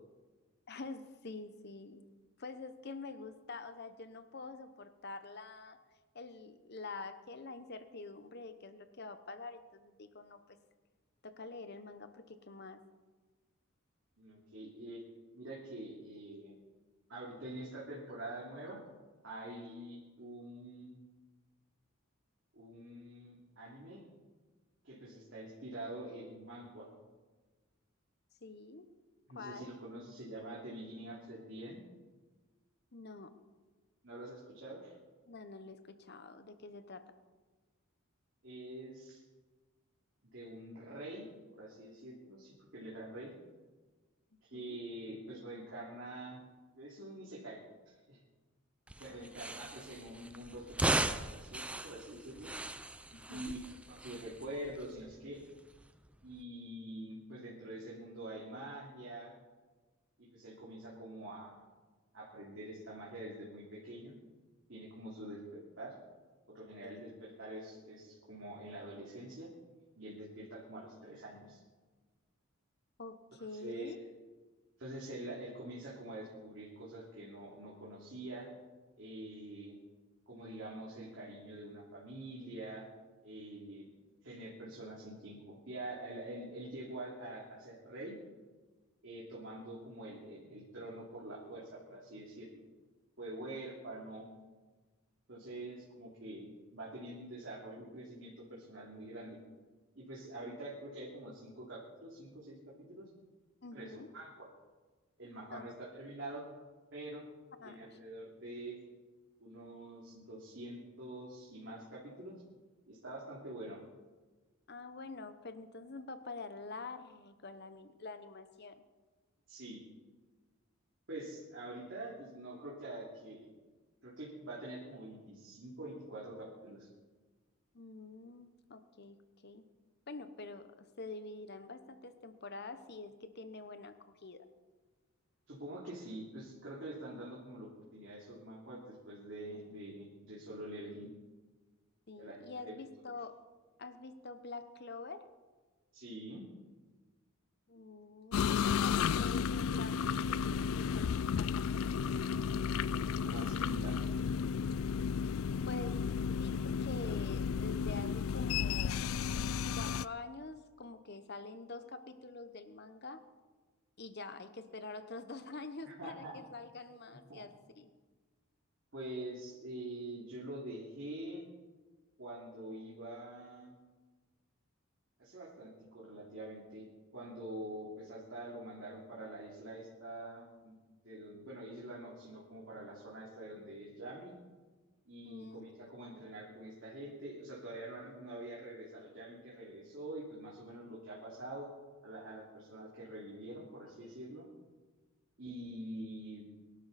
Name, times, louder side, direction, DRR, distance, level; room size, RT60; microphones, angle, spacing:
voice 1, 0.7-2.0 2.4-5.8 6.1-10.6 11.2-12.8 28.4-28.9 29.3-29.7 32.9-33.3 35.3-37.0 44.5-44.8 49.1-49.3 53.1-53.5 66.8-67.0 73.0-74.0 103.6-104.1 105.5-105.6 107.6-108.0 114.7-118.8 127.7-129.2 129.4-129.6 130.1-134.5 142.1-143.4 143.8-145.2 147.7-152.1 155.7-156.1 156.4-159.0 159.8-163.2 164.0-167.9 185.2-185.6, left 3 dB, 50° left, 10 dB, 1.0 m, -47 dB
voice 2, 14.2-15.0 15.3-16.6 17.1-18.8 19.2-21.0 22.5-24.0 24.8-26.9 29.3-31.8 34.0-34.9 38.4-39.2 40.3-41.2 41.5-43.3 44.4-46.4 46.7-48.2 49.0-52.5 53.3-55.4 56.2-59.3 60.2-61.6 62.1-64.1 64.7-66.0 66.5-69.5 70.0-71.6 73.5-73.9 74.8-78.5 79.0-79.8 80.3-82.9 83.2-83.9 84.2-88.1 89.0-92.6 93.2-94.3 95.3-99.4 99.9-102.6 102.9-103.1 103.7-104.5 105.2-106.4 106.9-107.2 107.6-108.8 109.4-112.3 112.9-113.8 119.5-119.8 121.1-123.5 124.0-126.9 135.5-141.1 142.2-142.8 145.9-146.4 153.2-154.3 165.8-166.4 166.9-167.0 167.3-167.5 168.9-171.4 172.2-173.7 175.2-176.9 177.1-180.8 181.0-184.3 185.1-191.7 192.0-194.4 195.4-196.5, right 1 dB, 60° right, -5 dB, 3.0 m, -46 dB
sound 1, 48.9-56.4, right 1 dB, 5° right, 0.5 m, -39 dB
sound 2, 148.3-160.1, left 6 dB, 75° left, 0.3 m, -33 dB
23.0 x 12.0 x 4.2 m, 1.3 s
head